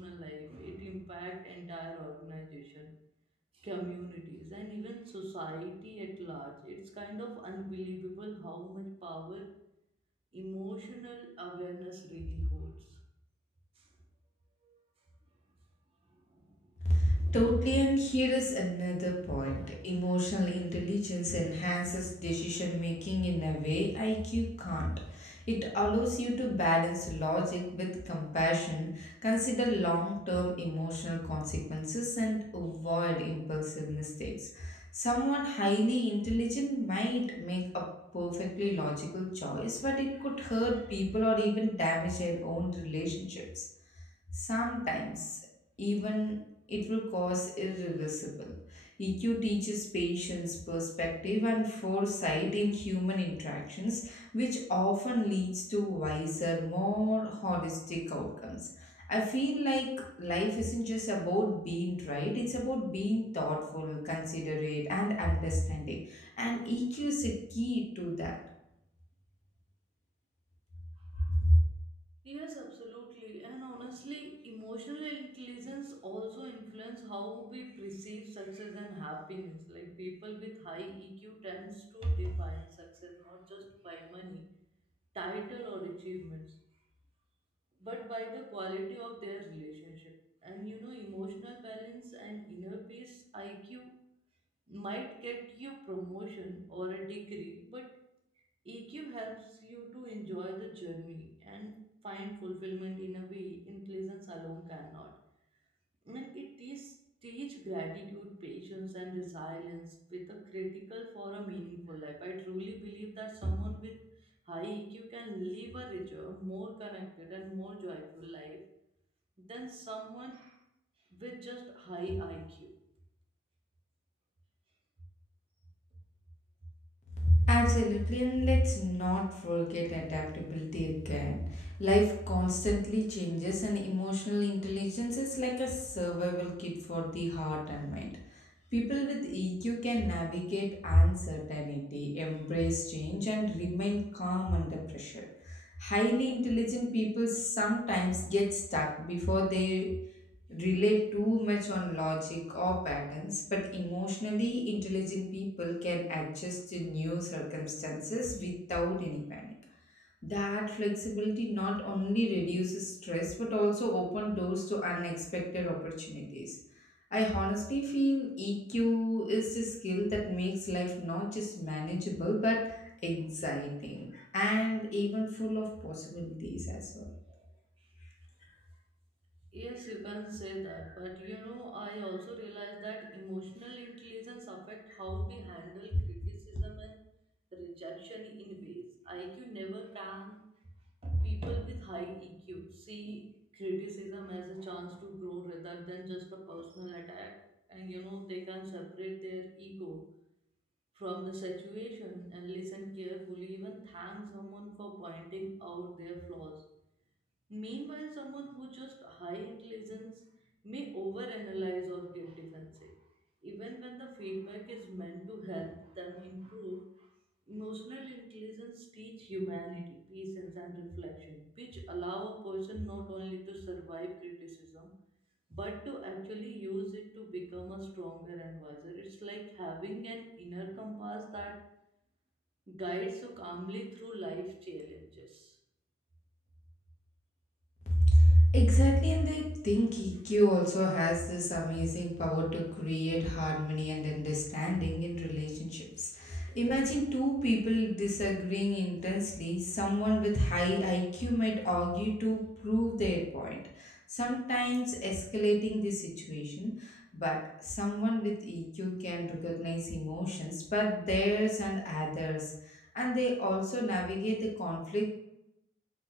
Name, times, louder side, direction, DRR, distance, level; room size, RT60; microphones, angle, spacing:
voice 1, 0.0-2.9 3.5-9.5 10.3-13.0 13.8-13.9 14.6-14.8 16.3-16.7 17.1-17.4 19.5-19.7 39.5-39.6 72.2-84.5 85.1-86.5 87.8-93.9 94.7-97.9 98.6-105.1 106.0-107.0 107.2-118.6 119.4-120.6 121.1-122.7 174.0-174.1 177.3-177.4 179.5-187.0 187.5-190.5 191.0-197.4 197.7-200.1 201.0-206.6 207.5-210.3 210.6-213.0 213.4-217.1 217.5-224.9 225.5-231.6 232.7-235.6 246.5-246.6, right 1 dB, 30° right, 1 dB, 0.4 m, -42 dB
voice 2, 16.8-19.6 19.8-37.9 38.1-43.6 44.3-45.4 45.8-46.4 46.7-59.9 60.2-68.3 71.1-71.6 127.2-149.9 150.5-159.5 160.2-166.6 167.1-177.1 237.9-265.1, equal, 35° left, 0 dB, 0.6 m, -31 dB
3.8 x 2.1 x 2.7 m, 0.81 s
head